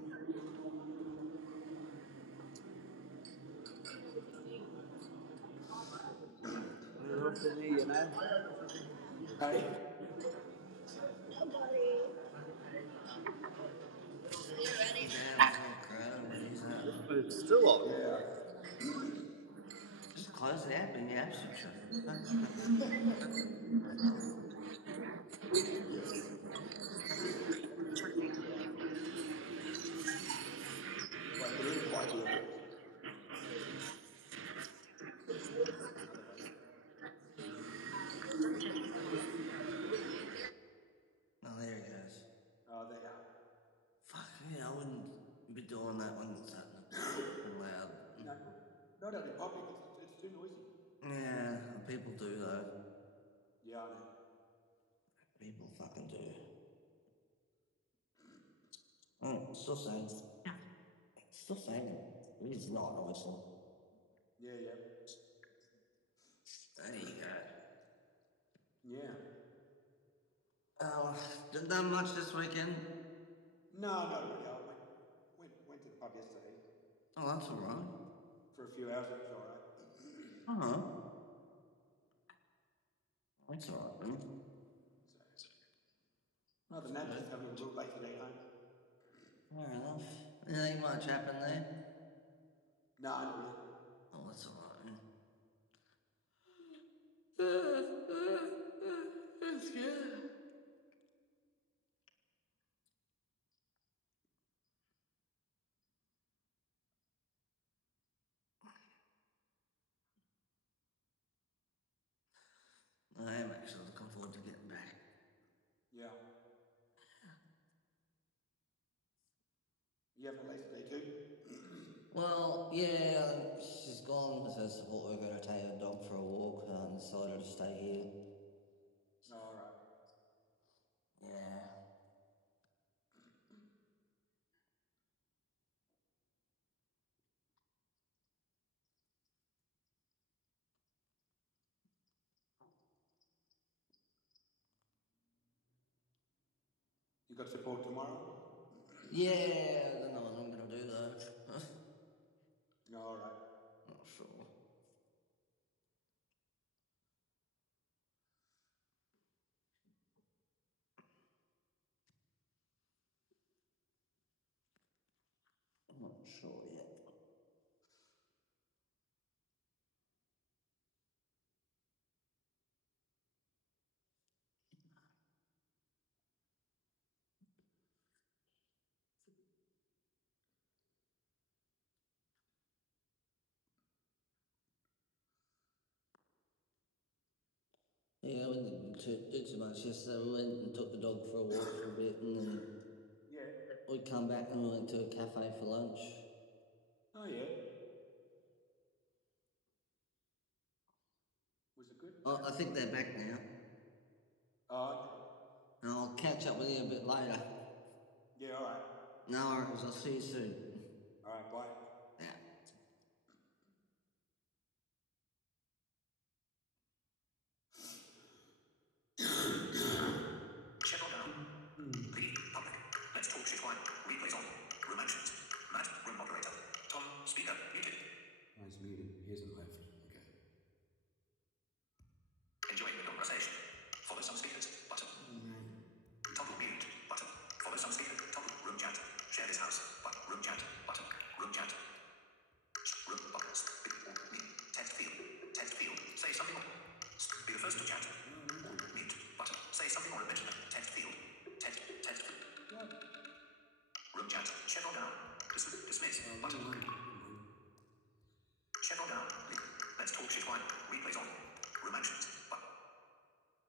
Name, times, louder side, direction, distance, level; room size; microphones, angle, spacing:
voice 1, 0.0-6.7 7.0-9.6 10.1-17.8 18.6-18.8 19.6-20.4 21.3-31.8 32.3-32.4 32.9-40.5, right 4 dB, 75° right, 0.9 m, -39 dB
voice 2, 5.6-6.1 6.4-7.0 9.4-9.6 17.8-18.2 18.8-19.3 19.5-19.6 22.4-23.4 23.8-24.2 25.4-26.1 27.1-28.6 29.2-29.7 31.4-32.6 36.0-36.5 42.7-43.2 46.9-47.3 48.2-48.5 49.0-49.6 49.9-50.6 53.6-54.1 58.2-58.4 64.4-64.8 66.2-66.3 66.9-67.1 68.8-69.2 73.7-74.8 75.4-76.6 78.5-80.5 84.8-85.2 86.7-88.4 89.0-89.3 93.0-93.5 115.9-116.2 120.2-121.1 121.4-122.0 129.3-129.7 133.1-133.6 147.3-148.4 148.7-149.2 150.9-151.0 152.9-153.3 167.9-168.0 191.5-191.8 192.4-192.7 193.3-193.5 197.1-197.5 201.8-202.1 204.7-205.2 208.4-208.8 211.2-211.7 213.3-213.4 217.7-218.5 219.2-220.3 220.8-221.4 221.8-224.5 224.8-226.5 226.9-228.0 228.6-230.3 232.6-233.6 234.0-235.8 236.2-236.8 237.1-237.3 237.6-239.0 239.3-241.7 242.7-244.4 244.7-246.7 247.2-251.2 251.5-253.3 254.1-255.2 255.5-257.4 258.7-262.6, left 1 dB, 20° left, 3.7 m, -44 dB
voice 3, 15.0-17.0 20.1-21.8 22.1-22.5 24.0-24.2 33.1-33.3 41.4-42.2 44.1-45.1 45.5-46.8 47.5-48.3 51.0-52.7 55.4-56.4 59.2-60.2 60.4-60.6 61.3-62.0 62.4-63.4 66.5-67.5 70.8-72.8 77.2-77.9 80.5-80.9 83.5-84.2 85.4-85.5 86.7-87.3 89.5-91.7 94.1-95.0 96.5-96.8 97.4-98.5 98.8-99.1 99.4-100.3 108.6-108.7 113.2-114.9 117.2-117.4 121.6-128.1 129.3-129.6 131.2-131.7 149.1-151.7 153.9-154.5 165.9-166.9 188.2-192.6 193.7-196.2 202.2-203.4 205.8-207.5 209.3-210.8 212.2-212.4, left 2 dB, 85° left, 1.9 m, -41 dB
25.5 x 18.0 x 9.7 m
head